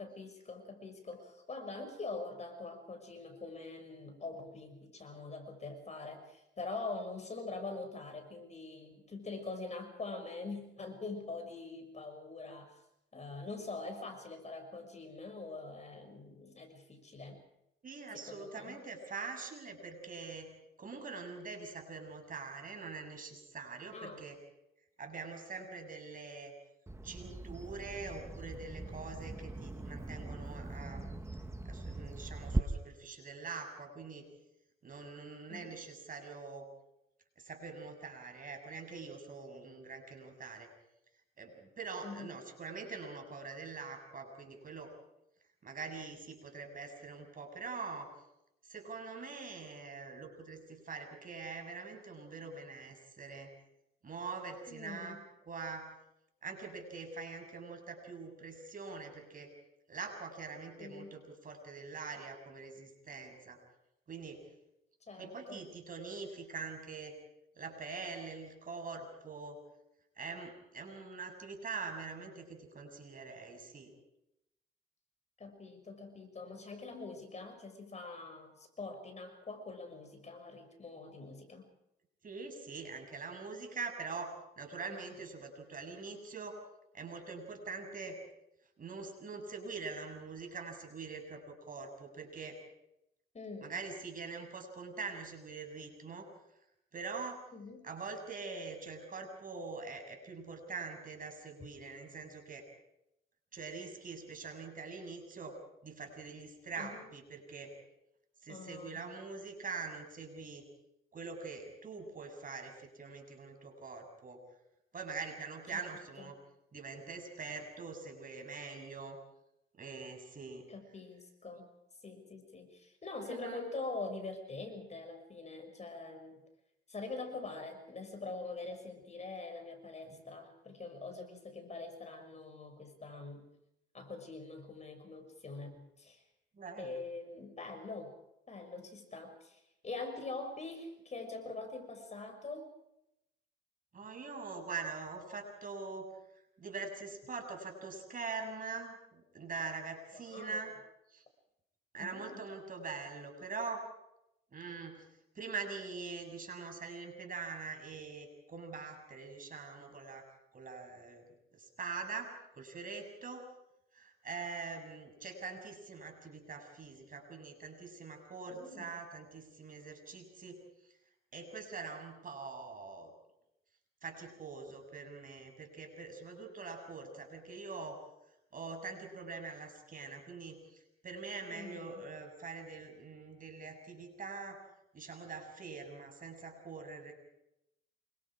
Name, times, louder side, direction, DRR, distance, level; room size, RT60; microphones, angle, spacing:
voice 1, 0.0-12.8 13.1-17.4 18.1-18.8 23.9-24.2 35.5-35.8 42.0-42.3 54.7-55.2 60.8-61.1 65.0-65.6 75.4-81.7 84.9-85.1 93.3-93.8 97.5-97.9 106.8-107.1 108.5-109.0 115.7-116.4 120.7-121.7 122.0-126.4 126.9-133.5 133.9-136.2 136.8-138.1 138.5-142.7 150.1-150.6 152.0-152.4 168.5-169.0 181.5-182.0, left 3 dB, 35° left, 6 dB, 6.5 m, -44 dB
voice 2, 17.8-20.5 20.8-24.4 25.0-26.5 27.0-31.1 31.7-34.3 34.8-36.7 37.4-40.7 41.4-44.9 45.6-48.1 48.7-53.5 54.0-55.2 55.5-55.9 56.4-59.5 59.9-63.6 64.1-64.4 65.2-67.2 67.6-69.6 70.2-73.9 82.2-86.6 86.9-88.2 88.8-92.6 93.6-96.3 96.9-97.4 97.8-102.7 103.5-107.8 108.4-110.6 111.1-114.4 114.9-116.3 116.7-119.2 119.8-120.7 123.2-123.6 130.1-130.2 136.5-137.0 143.9-146.1 146.6-150.7 151.1-151.2 151.9-153.8 154.5-155.0 155.4-160.3 160.5-161.2 161.5-163.5 163.9-170.6 171.3-173.1 174.0-178.0 178.5-184.6 184.9-187.1, right 4 dB, 45° right, 4 dB, 7.0 m, -44 dB
Bird vocalization bird call bird song, 26.9-32.6, right 2 dB, 15° right, 1.6 m, -40 dB
28.5 x 24.5 x 5.0 m, 0.83 s
cardioid pair, 90°, 20 cm